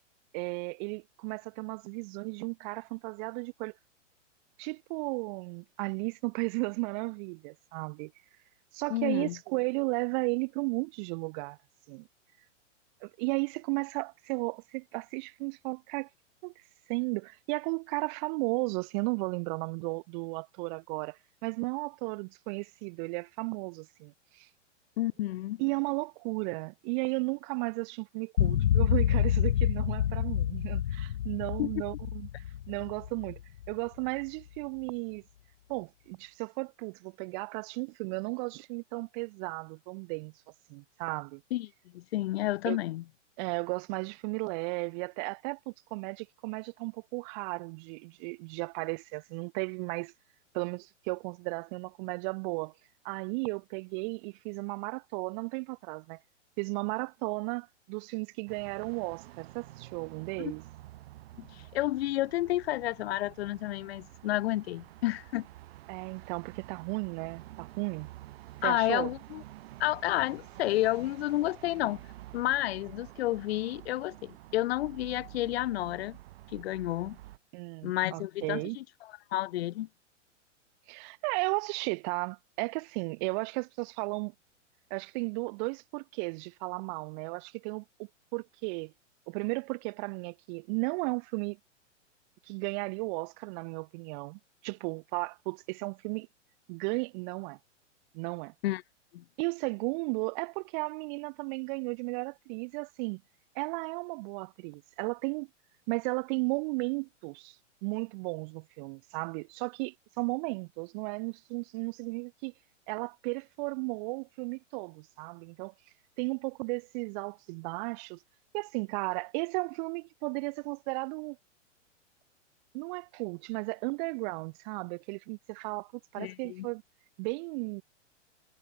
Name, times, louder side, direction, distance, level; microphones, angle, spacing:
voice 1, 0.3-3.7 4.6-8.1 8.7-11.6 11.9-12.1 13.0-16.1 16.4-16.5 16.9-24.5 25.6-32.3 32.7-33.4 33.7-35.2 35.7-40.3 40.7-41.4 42.6-42.8 43.4-50.1 50.5-52.7 53.0-56.2 56.6-60.6 65.9-68.1 68.6-69.1 77.5-78.8 80.9-84.3 84.9-88.9 89.3-91.6 92.5-96.3 96.7-97.6 98.1-98.5 99.4-103.2 103.5-105.5 105.9-107.5 107.8-112.5 112.9-115.7 116.2-118.2 118.5-121.4 122.7-126.8 127.2-127.8, right 32 dB, 40° right, 1.2 m, -34 dB
voice 2, 8.9-9.4 25.0-25.6 31.6-31.7 41.5-41.7 41.9-43.0 60.4-60.5 61.4-65.5 68.6-69.4 69.8-72.0 72.3-76.2 76.5-77.2 77.8-79.9 98.6-98.8 99.1-99.2 126.2-126.7, left 15 dB, 55° left, 0.8 m, -31 dB
sound 1, 28.4-33.7, left 10 dB, 85° left, 0.7 m, -28 dB
sound 2, 58.5-77.4, right 16 dB, 55° right, 1.7 m, -50 dB
hypercardioid pair, 120°, 37 cm